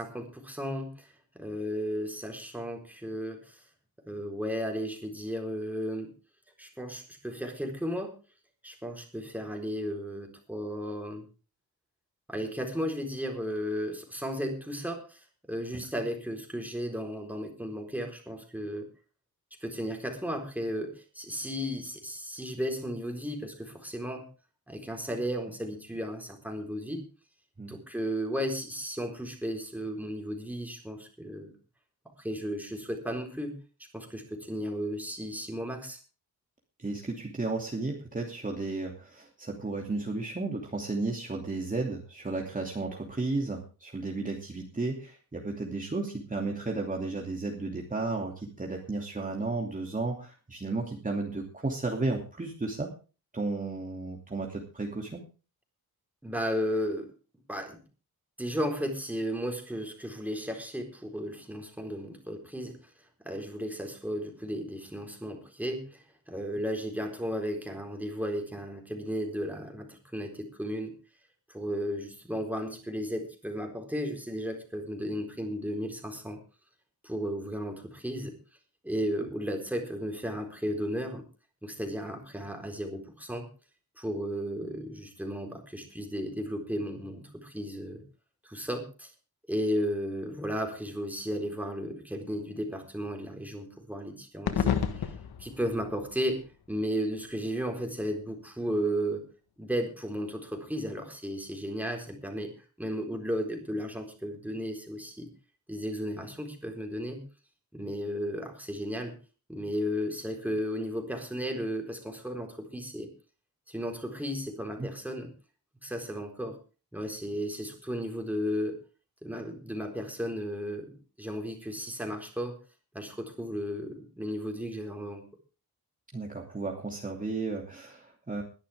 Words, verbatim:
cinquante pour cent, heu, sachant que, heu, ouais, allez, je vais dire, heu, je pense je peux faire quelques mois. Je pense je peux faire, allez, heu, trois, allez, quatre mois, je vais dire, heu, s sans aide, tout ça, heu, juste avec, heu, ce que j'ai dans dans mes comptes bancaires. Je pense que je peux tenir quatre mois. Après, heu, si si si si je baisse mon niveau de vie, parce que forcément, avec un salaire, on s'habitue à un certain niveau de vie. Mmh. Donc, heu, ouais, si si en plus je baisse, heu, mon niveau de vie, je pense que après je je souhaite pas non plus. Je pense que je peux tenir, heu, six six mois max. Et est-ce que tu t'es renseigné peut-être sur des, heu ça pourrait être une solution de te renseigner sur des aides, sur la création d'entreprise, sur le début d'activité? Il y a peut-être des choses qui te permettraient d'avoir déjà des aides de départ, heu, qui t'aident à tenir sur un an, deux ans et finalement qui te permettent de conserver en plus de ça, ton ton matelas de précaution? Bah, heu, bah, déjà, en fait, c'est, heu, moi ce que ce que je voulais chercher pour, heu, le financement de mon entreprise, heu, je voulais que ça soit du coup des des financements privés. Heu, là, j'ai bientôt avec un rendez-vous avec un cabinet de la l'intercommunalité de communes pour, heu, justement voir un petit peu les aides qu'ils peuvent m'apporter. Je sais déjà qu'ils peuvent me donner une prime de mille cinq cents pour, heu, ouvrir l'entreprise et heu, au-delà de ça, ils peuvent me faire un prêt d'honneur, donc c'est-à-dire un prêt à à zéro pour cent pour, heu, justement, bah, que je puisse dé développer mon mon entreprise, heu, tout ça et heu, voilà. Après, je vais aussi aller voir le le cabinet du département et de la région pour voir les différentes aides qu'ils peuvent m'apporter. Mais, heu, de ce que j'ai vu, en fait, ça va être beaucoup, heu, d'aides pour mon entreprise. Alors c'est c'est génial, ça me permet même au-delà de de l'argent qu'ils peuvent donner, c'est aussi des exonérations qu'ils peuvent me donner. Mais, heu, alors c'est génial, mais, heu, c'est vrai qu'au niveau personnel, heu, parce qu'en soi l'entreprise c'est c'est une entreprise, c'est pas ma Mmh. personne, donc ça, ça va encore. Mais ouais, c'est c'est surtout au niveau de de ma de ma personne, heu, j'ai envie que si ça marche pas, bah, je retrouve le le niveau de vie que j'avais avant, quoi. D'accord, pouvoir conserver, heu heu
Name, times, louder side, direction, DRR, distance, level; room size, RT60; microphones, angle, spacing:
voice 1, 0.0-3.6 4.1-6.1 6.6-8.1 8.6-11.2 12.3-15.2 15.5-18.9 19.6-24.3 24.7-27.0 27.7-31.5 32.2-33.6 33.9-36.0 56.2-57.1 57.5-57.8 58.4-62.8 63.2-70.9 71.5-76.4 77.0-78.4 78.8-81.2 81.6-83.5 84.0-88.0 88.4-89.1 89.5-95.1 95.4-96.4 96.7-99.2 99.6-102.5 102.8-105.3 105.7-107.2 107.7-109.1 109.5-113.1 113.7-115.3 115.8-116.6 116.9-118.8 119.2-122.5 122.9-125.2, equal, 5° right, 3 dB, 4.2 m, -34 dB
voice 2, 36.8-52.9 53.3-55.2 114.8-114.9 126.1-128.4, right 3 dB, 20° right, 0 dB, 2.7 m, -33 dB
sound 1, 94.5-97.3, left 8 dB, 90° left, 1.5 m, -32 dB
21.0 x 11.5 x 3.6 m, 0.34 s
wide cardioid pair, 125°, 37 cm